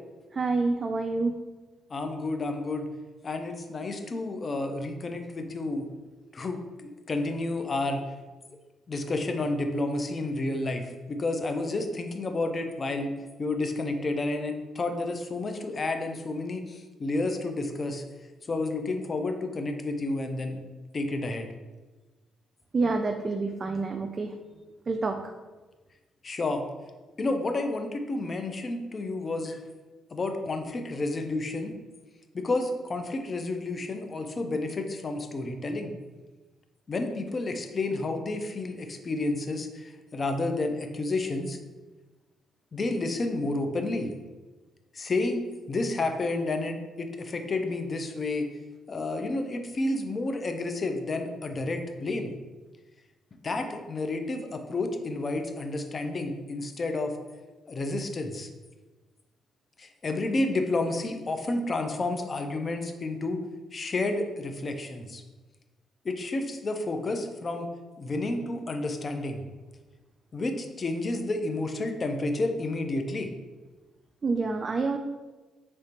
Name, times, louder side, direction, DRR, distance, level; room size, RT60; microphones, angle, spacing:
voice 1, 0.3-1.4 5.4-5.5 22.7-24.3 24.9-25.3 74.2-75.0, right 3 dB, 35° right, 5 dB, 0.3 m, -28 dB
voice 2, 1.9-2.9 3.2-5.9 6.3-8.0 8.9-13.1 13.4-18.0 18.5-20.6 20.9-21.5 26.2-26.6 27.2-29.6 30.1-31.7 32.3-35.9 36.9-41.6 42.7-44.1 44.9-45.4 45.7-48.5 48.9-52.3 53.4-57.1 57.7-58.5 59.8-63.4 63.7-65.2 66.0-67.7 68.0-69.4 70.3-73.3, left 2 dB, 35° left, 5 dB, 0.5 m, -30 dB
5.1 x 3.1 x 2.9 m, 1.2 s
cardioid pair, 90°, 0 cm